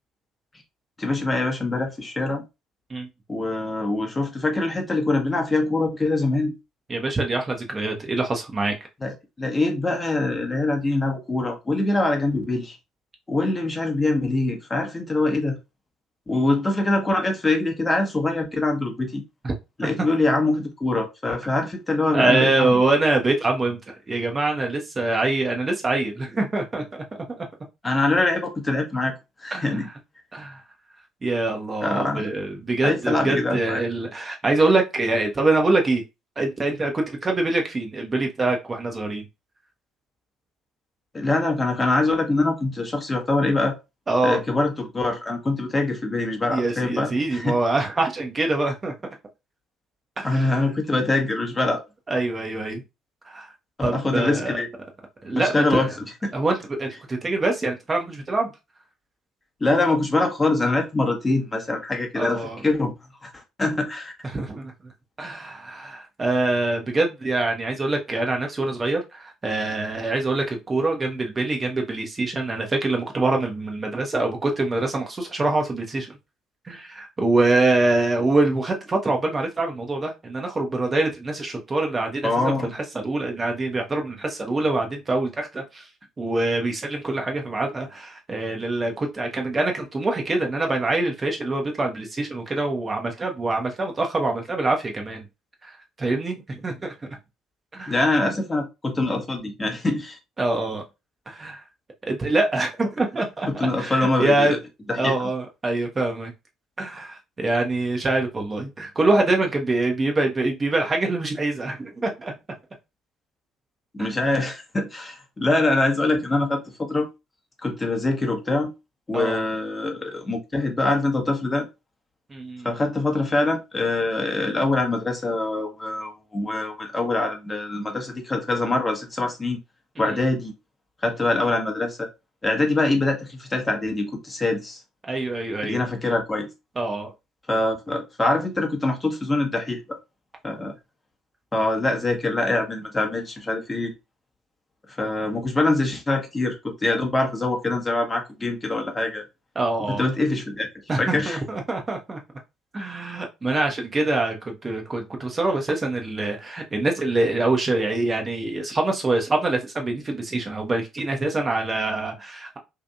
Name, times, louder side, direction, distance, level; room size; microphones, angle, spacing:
voice 1, 1.0-2.4 3.3-6.5 9.0-12.8 13.3-15.6 16.3-19.2 19.8-22.8 27.8-29.1 29.4-29.9 31.8-32.2 32.8-33.8 41.1-43.8 44.2-47.5 50.2-51.8 53.8-54.7 55.3-55.9 56.2-56.3 59.6-62.9 63.2-64.1 82.2-82.7 97.9-100.2 103.5-104.6 104.9-105.3 113.9-117.1 117.6-118.7 119.1-121.7 122.6-129.6 130.0-130.5 131.0-132.1 132.4-134.8 135.6-136.5 137.5-140.0 140.4-140.7 141.5-143.9 144.9-149.2 149.9-150.7 151.0-151.4, left 2 dB, 20° left, 0.9 m, -24 dB
voice 2, 6.9-8.7 19.4-19.5 19.8-20.1 22.1-26.8 27.4-27.5 29.5-29.9 30.3-30.6 31.2-36.0 36.4-39.3 44.1-44.4 46.5-48.9 50.2-50.6 52.1-52.8 53.2-53.5 53.8-54.6 55.2-55.9 56.3-58.5 62.1-62.6 64.2-64.7 65.2-76.2 76.6-85.9 86.2-95.2 95.6-96.9 97.7-98.0 100.4-100.8 101.3-101.6 102.0-104.5 105.0-106.3 106.8-112.3 114.0-114.1 119.1-119.4 122.3-122.7 130.0-130.2 135.0-135.8 136.8-137.1 149.6-150.1 150.9-152.2 152.7-162.6, right 2 dB, 30° right, 0.7 m, -24 dB
2.8 x 2.5 x 2.3 m
figure-of-eight pair, 50°, 0 cm